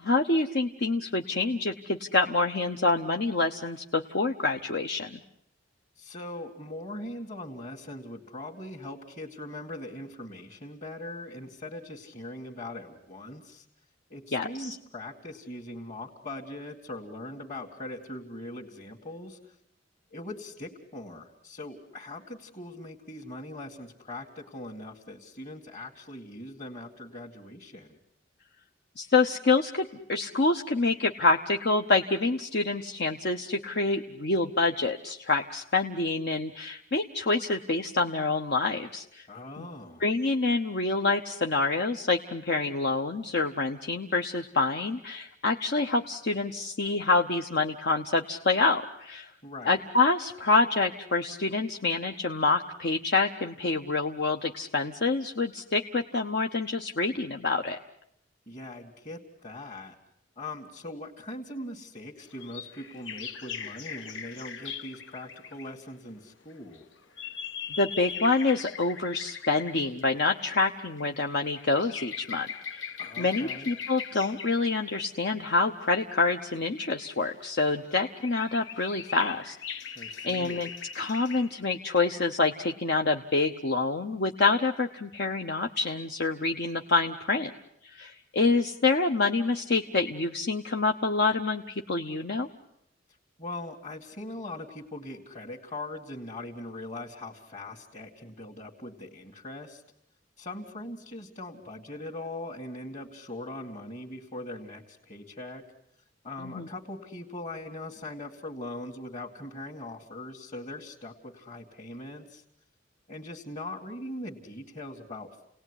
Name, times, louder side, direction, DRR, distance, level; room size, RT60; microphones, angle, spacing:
voice 1, 0.0-5.2 14.3-14.8 29.0-39.3 39.6-39.7 40.0-49.3 49.6-57.8 67.7-72.8 73.2-79.6 80.2-80.7 80.9-87.5 87.8-92.5 106.4-106.7, left 3 dB, 60° left, 4 dB, 1.0 m, -27 dB
voice 2, 6.0-13.7 14.1-19.5 20.1-28.0 39.3-40.0 49.4-49.8 58.5-60.0 60.4-66.9 73.0-73.7 80.0-80.6 93.4-99.8 100.4-105.6 106.2-112.4 113.1-115.5, left 1 dB, 35° left, -3 dB, 2.3 m, -41 dB
sound 1, 62.2-65.8 66.5-74.7 75.8-75.9 76.6-77.6 77.8-81.6, left 7 dB, 75° left, 1.3 m, -40 dB
30.0 x 18.5 x 9.9 m, 0.77 s
head